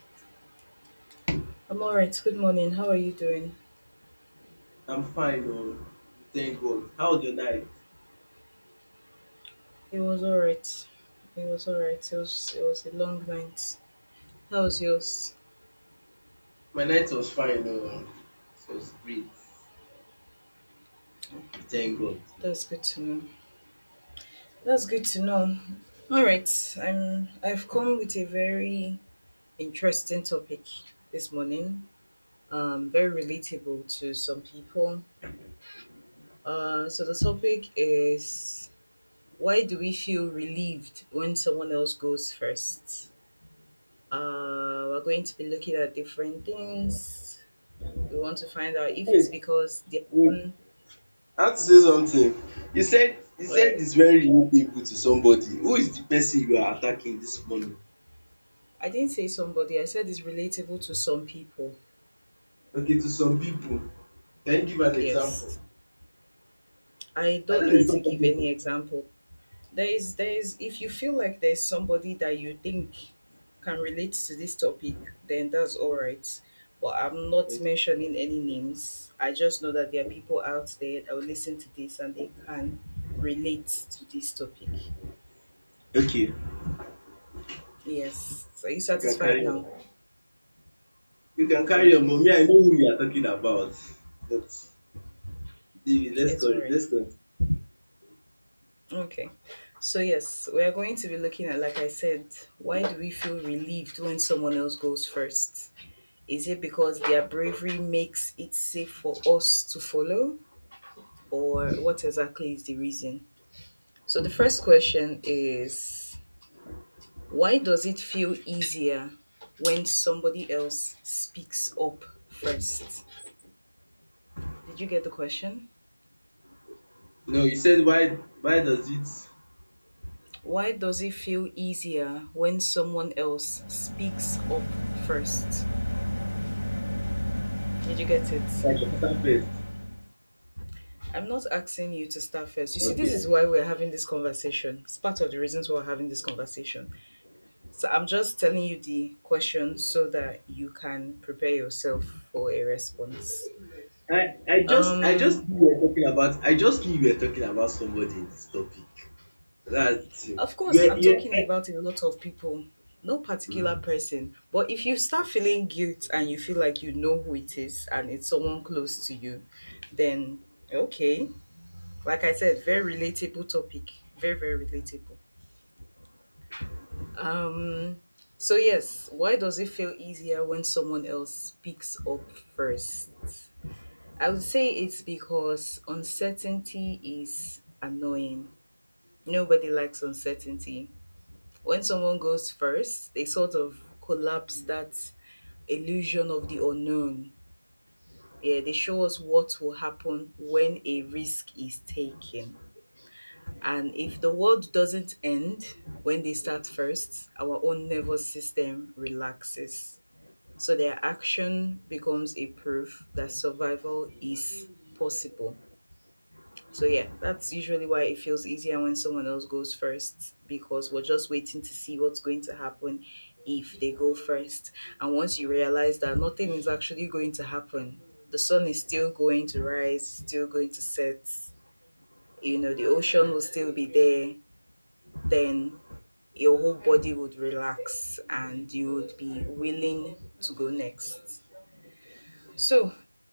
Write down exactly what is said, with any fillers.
I'm alright. Good morning. How are you doing? I'm fine, oh, thank God. How was your night? It was alright. It was alright. It was it was a long night. How was yours? My night was fine, oh, it was great. Thank God. That's good to know. That's good to know. Alright. I'm I've come with a very interesting topic this morning. Um, very relatable to some people. Uh, so the topic is, why do we feel relieved when someone else goes first? Uh, we're going to be looking at different things. We want to find out if it's Wait, because the wait. person. I have to say something. You said you said Well, it's very relatable to somebody. Who is the person you are attacking this morning? I didn't say somebody. I said it's relatable to some people. Okay, to some people. Can you give an Yes, example? I I don't know the need to give somebody. any example. There is there is if you feel like there's somebody that you think can relate to this topic, then that's all right. But I'm not mentioning any names. I just know that there are people out there that will listen to this and they can relate to this topic. Okay, Yes. So are you you can satisfied carry on. now? You can carry on, but me, I know who you are talking about. But David, let's It's all go. right. Let's go. Okay. So yes, we are going to be looking at, like I said, why do we feel relieved when someone else goes first? Is it because their bravery makes it safe for us to follow? Or what exactly is the reason? So the first question is, why does it feel easier when somebody else speaks up first? Did you get the question? No, you said why? Why does it? Why does it feel easier when someone else speaks up first? Did you get it? I should start first. I'm not asking you to start first. You see, this Okay. is why we're having this conversation. It's part of the reasons why we're having this conversation. So I'm just telling you the question so that you can prepare yourself for a response. I I just I just Um, knew you were talking about I just knew you were talking about somebody in this topic. That's it. of course, Yeah, I'm yeah. talking I, about a lot of people, no particular mm, person. But if you start feeling guilt and you feel like you know who it is and it's someone close to you, then okay. Like I said, very relatable topic. Very, very relatable. Um, so yes, why does it feel easier when someone else speaks up first? I would say it's because uncertainty is annoying. Nobody likes uncertainty. When someone goes first, they sort of collapse that illusion of the unknown. Yeah, they show us what will happen when a risk is taken. And if the world doesn't end when they start first, our own nervous system relaxes. So their action becomes a proof that survival is possible. So yeah, that's usually why it feels easier when someone else goes first, because we're just waiting to see what's going to happen if they go first. And once you realize that nothing is actually going to happen, the sun is still going to rise, still going to set, you know, the ocean will still be there, then your whole body would relax and you would be willing to go next. So,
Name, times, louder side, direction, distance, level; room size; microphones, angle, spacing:
voice 1, 0.8-1.2 1.7-3.5 9.4-9.5 9.9-10.9 11.4-13.8 14.5-15.3 21.2-21.5 22.4-23.4 24.2-29.0 29.6-31.8 32.5-35.0 35.6-35.9 36.4-38.7 39.4-43.0 44.1-47.4 48.1-49.1 49.5-50.0 50.2-50.5 53.5-53.8 58.8-61.8 64.9-65.4 67.1-69.0 69.7-73.1 73.6-74.9 75.2-76.4 76.8-82.8 83.2-84.9 87.8-89.8 91.4-92.1 95.2-95.3 96.3-96.7 98.9-105.9 106.3-110.4 110.7-111.1 111.3-113.2 113.5-113.7 114.1-116.2 117.3-119.1 119.6-123.2 124.7-125.6 130.4-134.6 135.0-135.6 137.8-138.6 141.0-147.1 147.8-153.9 154.7-155.4 160.4-162.7 163.0-170.4 170.7-175.0 176.5-176.7 177.1-178.0 178.4-182.2 182.6-183.0 183.3-183.4 184.2-187.6 187.8-188.5 189.3-190.9 191.6-195.4 195.7-197.3 198.4-202.5 203.1-209.9 210.6-215.6 216.7-231.4 232.4-234.4 235.3-235.7 236.3-241.6 242.1-243.0, equal, 75° right, 1.1 m, -29 dB
voice 2, 4.9-5.9 6.3-7.7 16.7-18.2 18.7-19.3 21.5-22.2 35.4-35.5 37.2-37.3 47.8-48.1 48.9-49.3 50.1-50.3 51.4-57.8 62.7-63.9 64.5-65.5 67.5-68.5 82.6-82.7 83.1-83.2 84.7-85.1 85.9-87.7 88.0-88.1 89.0-89.6 91.4-93.9 94.3-94.6 95.3-95.4 95.9-97.1 97.4-97.6 111.5-111.7 114.2-114.3 116.6-116.8 124.4-124.8 127.3-129.3 138.6-139.5 140.6-140.7 141.1-141.2 142.8-143.2 154.1-159.1 159.7-160.4 160.7-161.4 163.5-163.7 176.6-177.2 183.2-183.3 183.6-183.7 226.1-226.2 235.1-235.3, equal, 75° left, 1.6 m, -23 dB
sound 1, 133.4-140.1, equal, 50° left, 1.7 m, -31 dB
3.6 x 3.6 x 3.7 m
figure-of-eight pair, 175°, 0 cm